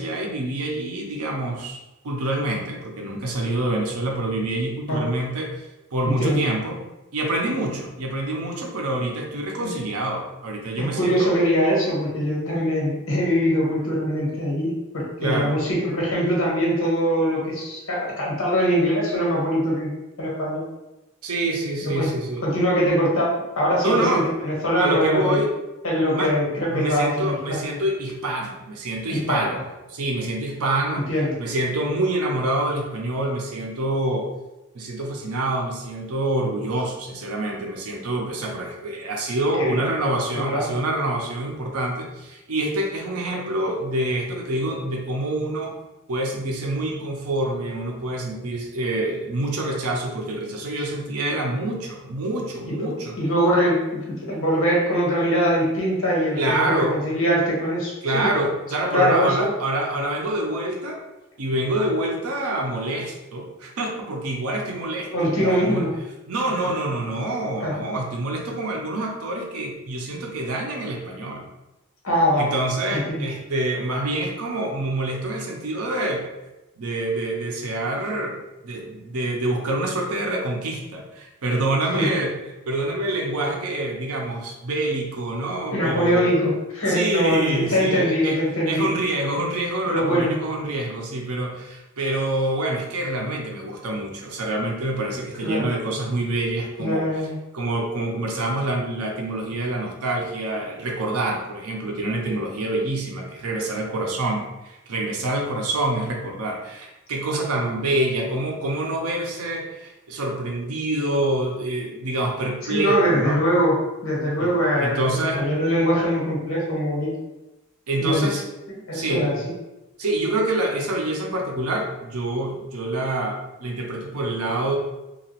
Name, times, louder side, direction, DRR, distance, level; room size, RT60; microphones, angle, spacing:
voice 1, 0.0-1.8 2.0-5.6 5.9-6.8 7.1-11.3 15.2-15.6 21.2-22.4 23.8-24.2 24.8-25.5 26.0-29.6 29.9-31.1 31.4-34.3 34.7-45.7 46.1-53.2 56.4-57.0 58.0-61.0 61.4-65.9 66.3-71.5 72.4-76.3 76.8-78.4 78.6-82.4 82.7-86.3 86.9-88.4 88.7-97.1 97.5-113.4 114.4-114.5 114.8-115.4 117.9-118.4 118.9-119.3 120.0-124.8, right 1 dB, 90° right, 1 dB, 0.6 m, -26 dB
voice 2, 6.0-6.4 9.6-9.7 10.8-20.6 21.8-22.1 22.4-25.4 25.8-27.6 29.1-29.6 30.9-31.3 39.6-39.8 40.4-40.7 52.7-58.3 58.9-59.5 65.1-65.9 67.6-67.7 72.0-72.5 72.9-73.3 81.9-82.1 85.7-88.9 89.8-90.3 95.4-95.7 96.8-97.3 112.7-117.1 118.0-118.3 118.7-119.5, equal, 75° left, -4 dB, 1.0 m, -22 dB
2.8 x 2.4 x 2.9 m, 0.99 s
head